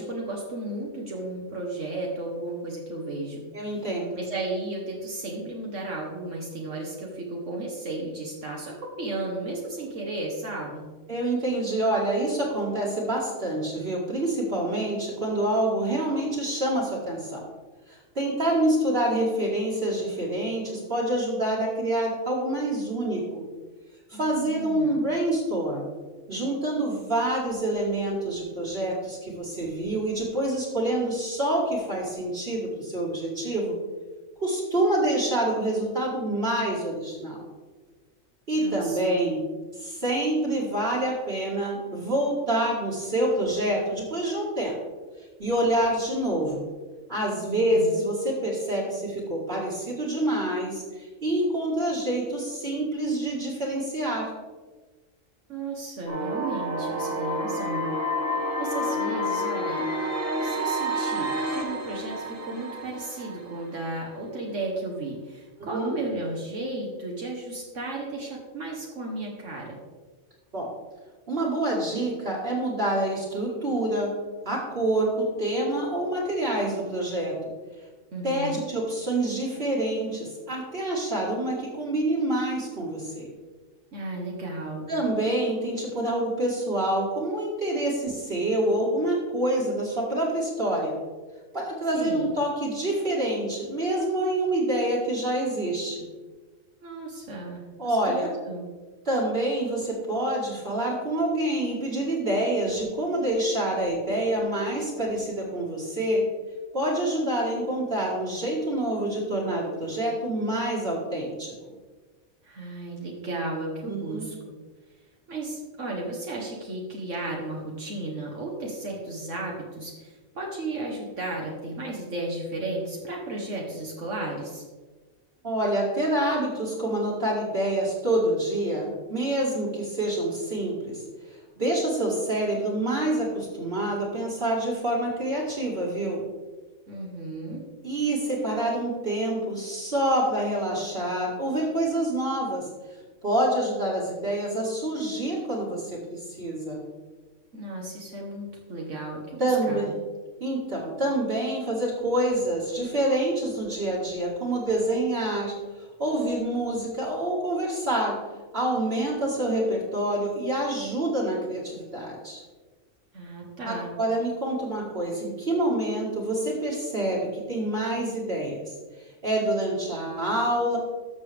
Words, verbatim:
quando eu gosto muito de um projeto, alguma coisa que eu vejo. Eu entendo. Mas aí eu tento sempre mudar algo, mas tem horas que eu fico com receio de estar só copiando, mesmo sem querer, sabe? Eu entendi. Olha, isso acontece bastante, viu? Principalmente quando algo realmente chama a sua atenção. Tentar misturar referências diferentes pode ajudar a criar algo mais único. Fazer um Uhum. brainstorm, juntando vários elementos de projetos que você viu e depois escolhendo só o que faz sentido para o seu objetivo, costuma deixar o resultado mais original. E Ah, sim. também sempre vale a pena voltar no seu projeto depois de um tempo e olhar de novo. Às vezes você percebe se ficou parecido demais e encontra jeitos simples de diferenciar. Nossa, realmente, você tem razão. Mas às vezes, olha, se eu sentir que o meu projeto ficou muito parecido com o da outra ideia que eu vi, qual é o Uhum. melhor jeito de ajustar e deixar mais com a minha cara? Bom, uma boa dica é mudar a estrutura, a cor, o tema ou materiais do projeto. Teste Uhum. opções diferentes até achar uma que combine mais com você. Ah, legal. Também tente pôr algo pessoal, como um interesse seu ou alguma coisa da sua própria história, para trazer um Sim. toque diferente, mesmo em uma ideia que já existe. Nossa, gostei da Olha, dica. também você pode falar com alguém e pedir ideias de como deixar a ideia mais parecida com você. Pode ajudar a encontrar um jeito novo de tornar o projeto mais autêntico. Ai, legal, é o que eu Uhum. busco. Mas, olha, você acha que criar uma rotina ou ter certos hábitos pode ajudar a ter mais ideias diferentes para projetos escolares? Olha, ter hábitos como anotar ideias todo dia, mesmo que sejam simples, deixa o seu cérebro mais acostumado a pensar de forma criativa, viu? Uhum. E separar um tempo só para relaxar ou ver coisas novas pode ajudar as ideias a surgir quando você precisa. Nossa, isso é muito legal, é o que eu buscava. Também, então, também fazer coisas diferentes no dia a dia, como desenhar, ouvir música ou conversar, aumenta seu repertório e ajuda na criatividade. Ah, tá. Agora me conta uma coisa, em que momento você percebe que tem mais ideias? É durante a aula?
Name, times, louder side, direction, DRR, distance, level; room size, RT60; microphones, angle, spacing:
voice 1, 0.0-3.4 3.7-10.9 24.1-25.0 38.6-39.2 47.4-48.0 55.5-57.9 58.6-59.9 60.4-69.8 78.1-78.7 83.9-84.9 91.9-92.3 96.8-98.6 112.4-114.3 115.3-124.6 136.9-137.7 147.5-149.9 163.1-163.9, right 2 dB, 65° right, -1 dB, 1.6 m, -34 dB
voice 2, 3.5-4.2 11.1-17.4 17.9-23.4 24.1-25.9 26.3-33.8 34.4-37.4 38.5-39.4 39.8-44.7 45.4-46.7 47.1-54.3 65.7-65.9 70.5-70.7 71.3-74.1 74.5-77.4 78.2-83.3 84.9-90.9 91.5-96.1 97.8-98.3 99.1-106.2 106.7-111.5 113.8-114.3 125.4-131.0 131.3-136.2 137.8-142.7 143.2-146.8 149.4-149.9 150.4-158.1 158.5-162.4 163.7-170.8, right 1 dB, 45° right, -5 dB, 2.1 m, -27 dB
sound 1, 56.1-64.0, equal, 10° right, 1.9 m, -29 dB
12.5 x 6.7 x 3.4 m, 1.3 s
omnidirectional pair, 1.4 m